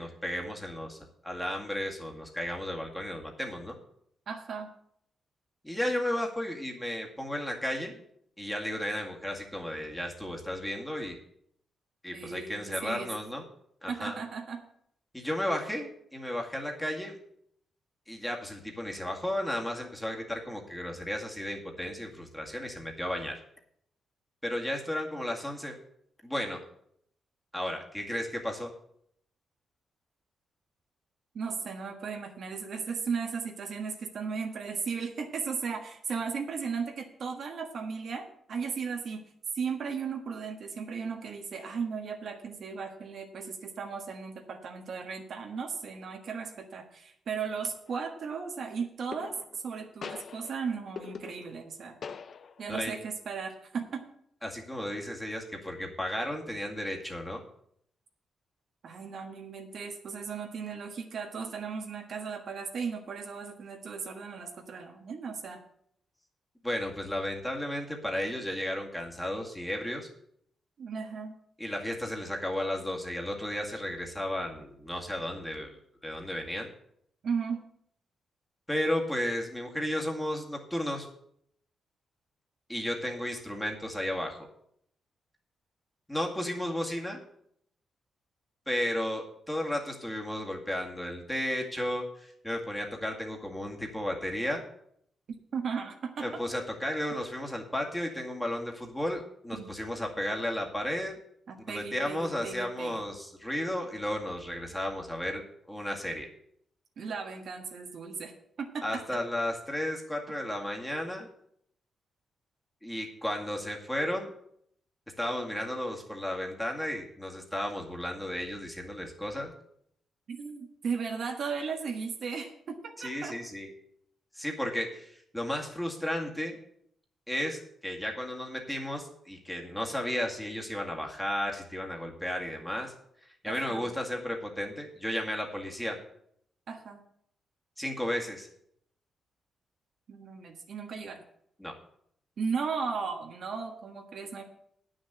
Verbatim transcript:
nos peguemos en los alambres o nos caigamos del balcón y nos matemos, ¿no? Ajá. Y ya yo me bajo y, y me pongo en la calle y ya le digo también a mi mujer así como de, ya estuvo, estás viendo y, y pues hay que Y sigues. encerrarnos, ¿no? Ajá. Y yo me bajé y me bajé a la calle y ya pues el tipo ni se bajó, nada más empezó a gritar como que groserías así de impotencia y frustración y se metió a bañar. Pero ya esto eran como las once. Bueno, ahora, ¿qué crees que pasó? No sé, no me puedo imaginar. Es, es, es una de esas situaciones que están muy impredecibles. O sea, se me hace impresionante que toda la familia haya sido así. Siempre hay uno prudente, siempre hay uno que dice, ay, no, ya apláquense, bájenle, pues es que estamos en un departamento de renta. No sé, no hay que respetar. Pero los cuatro, o sea, y todas sobre tu esposa, no, increíble. O sea, ya no sé qué Ay, esperar. así como dices ellas que porque pagaron tenían derecho, ¿no? Ay, no, no inventes, pues eso no tiene lógica. Todos tenemos una casa, la pagaste y no por eso vas a tener tu desorden a las cuatro de la mañana. O sea, Bueno, pues lamentablemente para ellos ya llegaron cansados y ebrios ajá. y la fiesta se les acabó a las doce y al otro día se regresaban, no sé a dónde, de dónde venían. Ujú. Pero pues mi mujer y yo somos nocturnos y yo tengo instrumentos ahí abajo. No pusimos bocina, pero todo el rato estuvimos golpeando el techo. Yo me ponía a tocar, tengo como un tipo batería. Me puse a tocar y luego nos fuimos al patio y tengo un balón de fútbol. Nos pusimos a pegarle a la pared, A nos pegue, y pegue, y metíamos, pegue, y pegue. hacíamos ruido y luego nos regresábamos a ver una serie. La venganza es dulce. Hasta las tres cuatro de la mañana y cuando se fueron, estábamos mirándolos por la ventana y nos estábamos burlando de ellos, diciéndoles cosas. ¿De verdad todavía le seguiste? Sí, sí, sí. Sí, porque lo más frustrante es que ya cuando nos metimos y que no sabía si ellos iban a bajar, si te iban a golpear y demás, y a mí no me Ajá, gusta ser prepotente, yo llamé a la policía ajá. cinco veces. No inventes. Y nunca llegaron. No. No, no, ¿cómo crees? No hay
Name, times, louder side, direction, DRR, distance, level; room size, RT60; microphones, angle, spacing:
voice 1, 0.0-3.8 5.6-8.0 8.4-11.2 12.0-13.4 13.8-14.2 15.1-17.2 18.1-23.4 24.4-25.8 26.2-26.6 27.5-28.7 52.7-52.9 54.4-57.4 66.6-70.1 71.6-76.7 78.7-81.1 82.7-84.5 86.1-87.2 88.7-94.6 96.2-101.2 101.6-105.4 105.7-106.3 108.8-111.3 112.8-114.3 115.2-119.5 123.0-123.7 124.3-126.6 127.3-132.9 133.4-136.0 137.8-138.5 141.6-141.7, left 1 dB, 5° left, 0 dB, 2.0 m, -34 dB
voice 2, 4.3-4.7 12.1-13.1 13.9-14.6 31.3-39.2 39.5-49.3 49.6-52.0 52.6-54.1 58.8-65.6 70.8-71.3 77.2-77.7 95.5-96.3 99.5-99.7 101.5-103.0 107.0-108.3 108.6-109.2 120.3-123.4 133.4-133.9 136.7-137.0 140.1-141.2 142.4-144.4, right 5 dB, 60° right, 3 dB, 1.5 m, -36 dB
sound 1, 47.9-48.2 49.1-49.7 50.0-51.7 52.0-52.8, left 6 dB, 50° left, 0.6 m, -43 dB
9.6 x 6.4 x 7.8 m, 0.70 s
cardioid pair, 120°, 0 cm